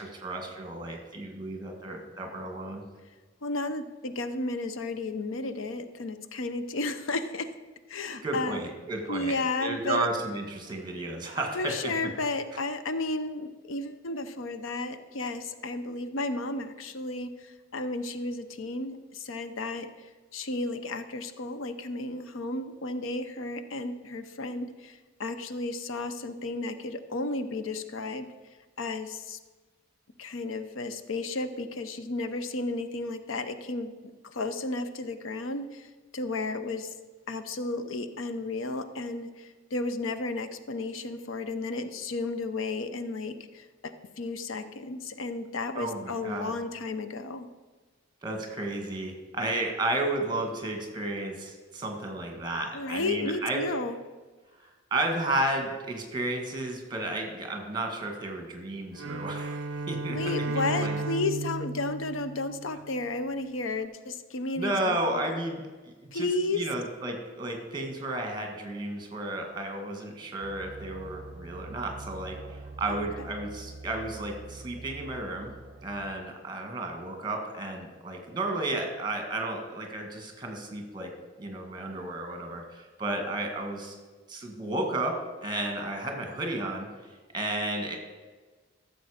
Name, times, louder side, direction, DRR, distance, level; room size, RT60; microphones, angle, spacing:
voice 1, 0.0-2.8 8.2-9.3 9.6-11.9 45.7-46.5 48.2-53.6 54.6-61.0 64.6-65.6 65.9-66.3 66.5-75.5 75.8-81.1 81.4-84.0 84.3-85.1 85.4-86.9 87.3-88.0, right 2 dB, 20° right, 3 dB, 1.7 m, -33 dB
voice 2, 3.4-7.5 7.9-8.7 9.1-10.1 11.5-28.3 28.8-29.4 30.2-33.9 34.3-36.9 37.3-47.5 52.7-54.0 60.1-65.3 66.1-66.6 72.9-73.1, left 2 dB, 75° left, 10 dB, 0.7 m, -33 dB
Bowed string instrument, 58.9-63.2, right 2 dB, 70° right, 0.5 m, -34 dB
sound 1, 70.4-76.1, right 2 dB, 40° right, 0.7 m, -44 dB
13.5 x 7.0 x 5.0 m, 1.3 s
head